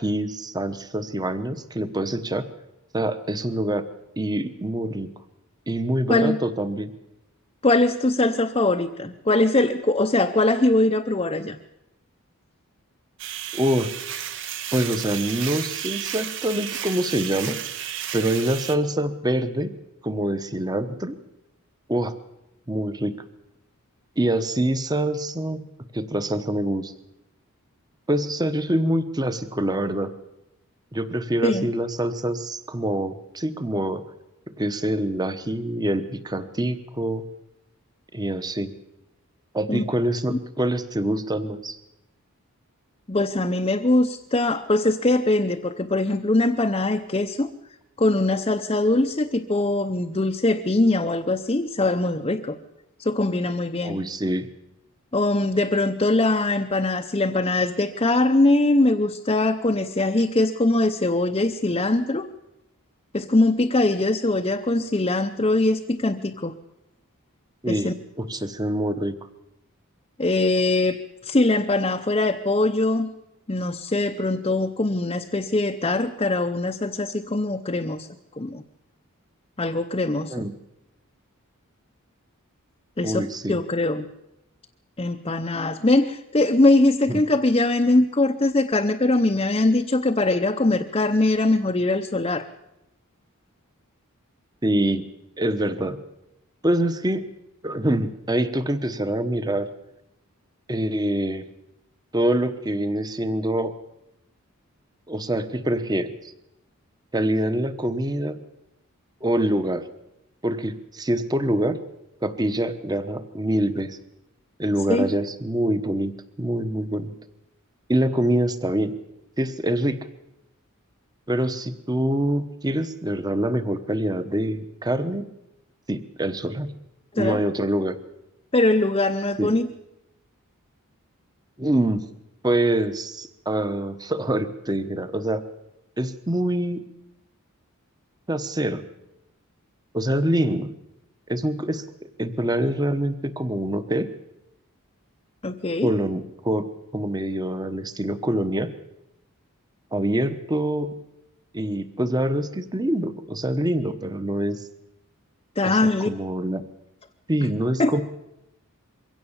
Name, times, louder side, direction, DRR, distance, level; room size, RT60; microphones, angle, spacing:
voice 1, 0.0-2.5 2.9-3.8 4.2-5.1 5.7-6.9 13.5-13.9 14.7-19.7 20.0-21.2 21.9-22.1 22.7-23.1 24.2-25.6 25.9-26.9 28.1-30.1 30.9-34.0 34.6-37.2 38.1-38.7 39.5-41.8 53.8-54.5 67.6-67.9 68.2-69.1 80.3-80.5 83.0-83.6 87.1-87.2 94.6-95.1 95.4-96.0 96.6-97.3 97.6-99.7 100.7-101.5 102.1-103.7 105.1-106.3 107.1-108.4 109.2-109.8 110.4-111.8 112.2-114.0 114.6-116.1 116.4-117.1 117.9-118.9 119.4-120.0 121.3-125.2 125.9-126.7 127.1-128.0 129.4-129.5 131.6-132.0 132.4-135.4 136.0-136.8 138.3-138.8 139.9-140.7 141.3-144.1 145.8-146.7 146.9-148.7 149.9-150.9 151.5-154.6 155.6-156.6 157.3-158.0, right 1 dB, 20° right, 11 dB, 1.0 m, -25 dB
voice 2, 7.6-11.6 31.4-31.7 39.7-39.8 40.3-40.4 43.1-47.5 48.0-52.6 53.0-54.0 55.1-62.3 63.1-66.5 67.7-67.9 70.2-73.1 73.5-78.1 78.4-78.6 79.6-80.4 83.0-84.1 85.0-92.5 114.9-115.1 127.1-127.4 128.5-129.7 145.4-145.9 155.6-156.1 157.8-158.0, left 2 dB, 25° left, 4 dB, 0.7 m, -22 dB
sound 1, 13.2-18.8, right 10 dB, 55° right, 1.2 m, -32 dB
23.0 x 16.5 x 7.2 m, 0.90 s
head